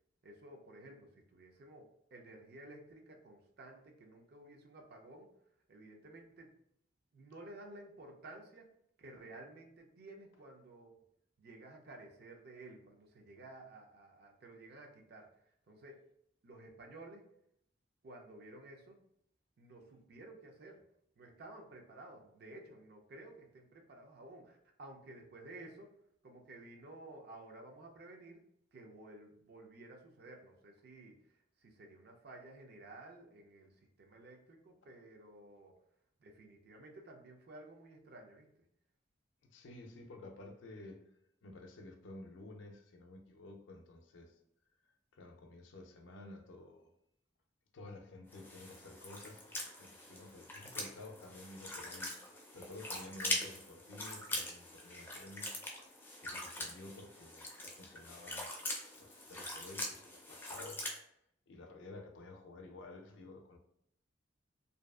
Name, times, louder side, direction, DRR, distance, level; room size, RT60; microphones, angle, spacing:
voice 1, 0.2-5.3 5.7-6.5 7.1-8.7 9.0-11.0 11.4-15.3 15.7-16.0 16.4-17.2 18.0-19.0 19.6-20.8 21.2-25.9 26.2-28.4 28.7-31.1 31.6-35.7 36.2-38.5, right 2 dB, 55° right, 2 dB, 0.4 m, -54 dB
voice 2, 39.5-41.0 41.4-44.4 45.1-46.9 47.7-55.5 55.9-58.5 58.9-60.8 61.5-63.6, left 2 dB, 75° left, 3 dB, 0.4 m, -52 dB
sound 1, 48.3-61.0, left 1 dB, 10° left, 0.4 m, -43 dB
2.6 x 2.3 x 2.2 m, 0.72 s
head